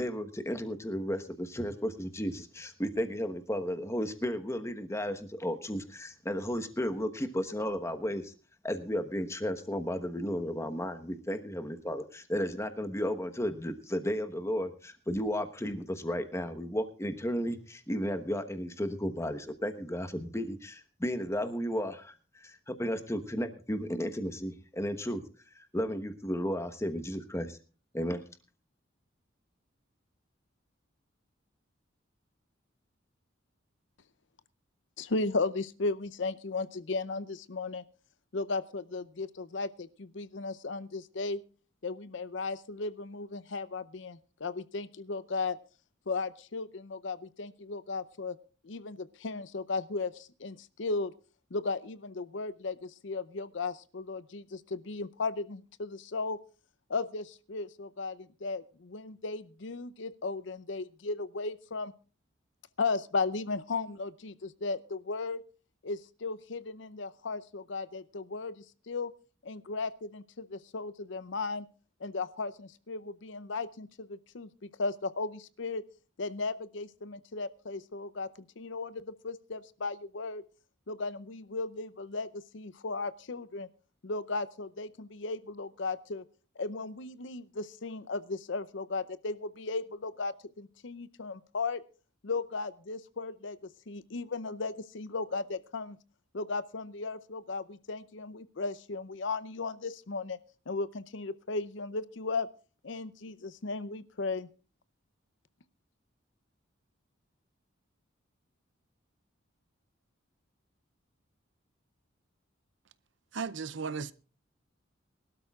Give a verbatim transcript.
able to enter into the rest of the finished work of Jesus. We thank you, Heavenly Father, that the Holy Spirit will lead and guide us into all truth, that the Holy Spirit will keep us in all of our ways as we are being transformed by the renewing of our mind. We thank you, Heavenly Father, that it's not going to be over until the, the day of the Lord, but you are pleased with us right now. We walk in eternity, even as we are in these physical bodies. So thank you, God, for being, being the God who you are, helping us to connect with you in intimacy and in truth, loving you through the Lord, our Savior, Jesus Christ. Amen. Sweet Holy Spirit, we thank you once again on this morning, Lord God, for the gift of life that you breathe in us on this day, that we may rise to live and move and have our being. God, we thank you, Lord God, for our children, Lord God. We thank you, Lord God, for even the parents, Lord God, who have instilled, Lord God, even the word legacy of your gospel, Lord Jesus, to be imparted into the soul of their spirits, Lord God, that when they do get older and they get away from us by leaving home, Lord Jesus, that the word is still hidden in their hearts, Lord God, that the word is still engrafted into the souls of their mind, and their hearts and spirit will be enlightened to the truth, because the Holy Spirit that navigates them into that place, Lord God, continue to order the footsteps by your word, Lord God, and we will leave a legacy for our children, Lord God, so they can be able, Lord God, to, and when we leave the scene of this earth, Lord God, that they will be able, Lord God, to continue to impart, Lord God, this word legacy, even a legacy, Lord God, that comes, Lord God, from the earth, Lord God. We thank you and we bless you and we honor you on this morning, and we'll continue to praise you and lift you up. In Jesus' name we pray. I just want to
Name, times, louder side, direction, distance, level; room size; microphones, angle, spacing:
voice 1, 0.0-8.3 8.6-25.2 25.5-27.6 27.9-28.2, equal, 15° left, 1.1 m, -34 dB
voice 2, 35.0-37.8 38.3-41.4 41.8-45.6 46.1-48.4 48.6-51.1 51.5-56.4 56.9-61.9 62.8-65.4 65.8-69.1 69.4-71.7 72.0-75.8 76.2-80.4 80.9-83.7 84.0-86.2 86.6-91.8 92.2-93.6 93.9-96.0 96.3-100.4 100.7-102.5 102.8-104.5, left 3 dB, 65° left, 0.6 m, -36 dB
voice 3, 113.3-114.1, right 5 dB, 65° right, 0.6 m, -35 dB
23.0 x 12.5 x 2.4 m
head